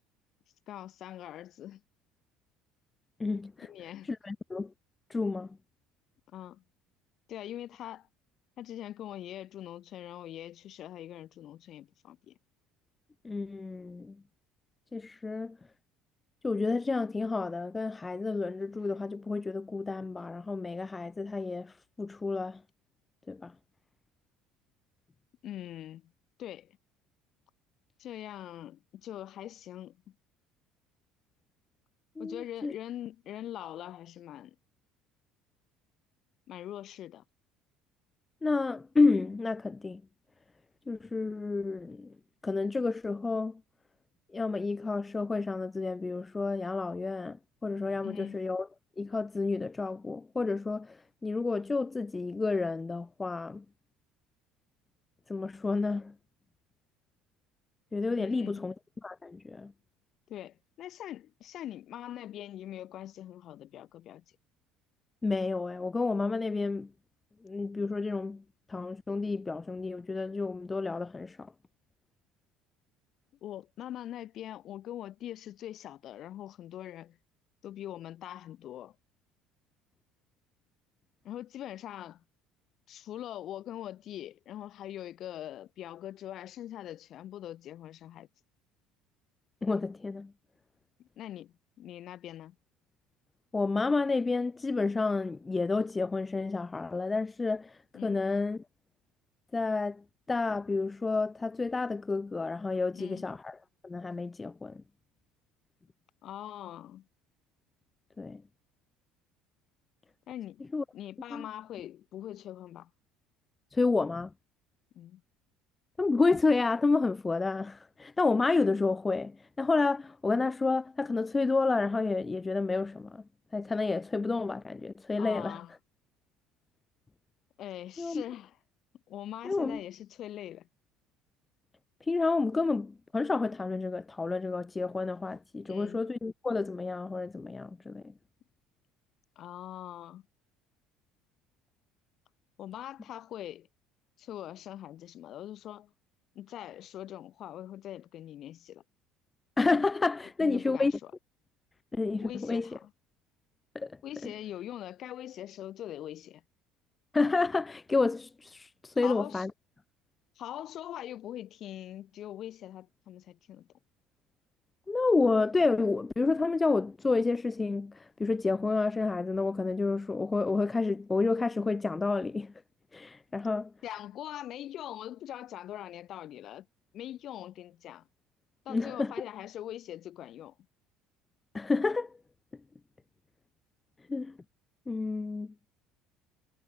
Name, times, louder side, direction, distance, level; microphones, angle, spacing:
voice 1, 0.7-1.8 3.7-4.1 6.3-6.6 7.3-8.1 8.6-12.4 25.4-26.1 26.4-26.8 28.0-30.0 32.2-34.5 36.5-37.2 48.0-48.4 58.2-58.6 60.3-64.2 73.4-77.2 77.6-78.9 81.2-82.2 82.9-88.3 91.0-92.5 97.9-98.2 102.9-103.2 106.2-107.1 110.3-110.7 110.9-112.9 114.9-115.2 125.2-125.7 127.6-128.6 129.1-130.7 135.7-136.0 139.3-140.2 142.6-143.7 144.2-145.9 146.3-148.8 150.4-150.9 152.2-152.9 154.0-156.4 159.0-159.4 160.3-163.7 173.8-176.7 176.9-178.1 178.6-180.5, left 12 dB, 50° left, 1.4 m, -42 dB
voice 2, 3.2-3.7 4.1-4.7 5.1-5.6 13.2-14.2 14.9-15.6 16.4-22.6 23.3-23.5 32.2-32.7 38.4-40.0 40.9-42.1 42.4-43.6 44.3-47.4 47.6-48.7 49.0-53.6 55.3-56.1 57.9-58.7 59.0-59.7 65.2-66.9 67.4-68.4 68.7-71.5 89.6-90.3 93.5-98.6 99.5-103.6 103.8-104.8 108.2-108.4 110.7-110.8 111.3-111.5 113.7-114.3 116.0-123.2 123.5-125.6 128.0-128.2 129.4-129.8 132.1-138.1 149.6-150.9 151.9-152.7 153.7-154.3 157.1-159.5 164.9-172.5 172.9-173.7 178.7-179.1 181.5-182.1 184.1-184.4 184.9-185.5, left 3 dB, 15° left, 0.8 m, -30 dB
cardioid pair, 140°, 0 cm